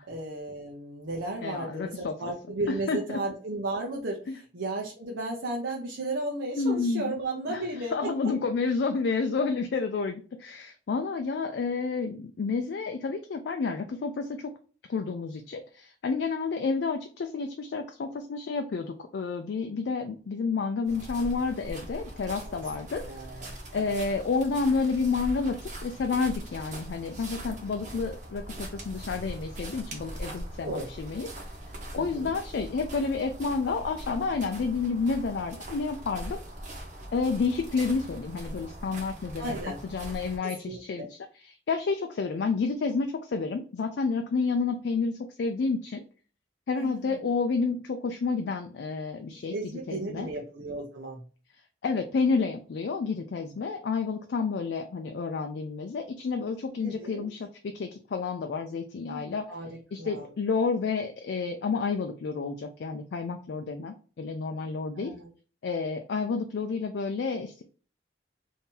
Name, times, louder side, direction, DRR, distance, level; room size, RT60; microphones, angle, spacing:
voice 1, 0.1-8.1 22.4-22.6 23.0-24.1 30.6-30.9 31.9-32.3 39.4-39.8 40.4-41.1 46.8-47.2 49.5-51.2 56.8-57.2 59.1-60.3 65.0-65.3, right 2 dB, 85° right, 0 dB, 0.7 m, -35 dB
voice 2, 1.4-2.1 2.9-3.0 6.6-7.1 7.5-7.6 7.9-14.5 14.9-23.2 23.7-31.3 31.9-36.4 37.1-39.6 39.8-46.0 46.7-49.5 49.9-50.3 51.8-59.4 59.9-65.1 65.6-67.6, left 4 dB, 65° left, 5 dB, 0.4 m, -30 dB
sound 1, 20.8-40.4, right 1 dB, 45° right, 0.9 m, -41 dB
2.7 x 2.7 x 3.6 m, 0.39 s
head